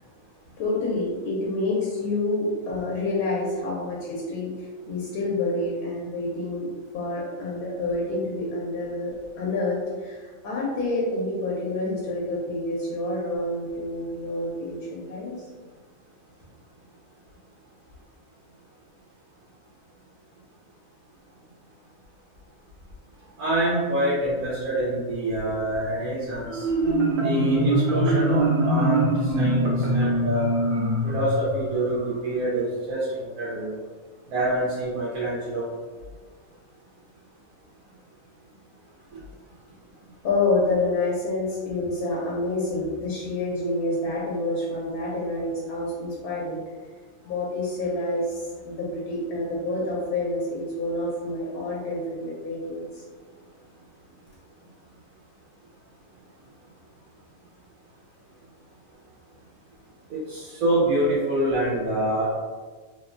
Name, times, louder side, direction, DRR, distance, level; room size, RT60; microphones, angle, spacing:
voice 1, 0.6-4.5 4.9-6.7 6.9-15.3 40.2-46.6 47.2-53.0, left 2 dB, 85° left, -5 dB, 1.1 m, -28 dB
voice 2, 23.4-30.5 31.0-33.8 34.2-35.7 39.1-39.5 40.0-40.1 60.1-62.2, right 1 dB, 80° right, -7 dB, 1.1 m, -26 dB
Marimba xylophone, 26.5-32.0, right 1 dB, 65° right, 0.7 m, -23 dB
2.9 x 2.1 x 2.4 m, 1.4 s
omnidirectional pair, 1.5 m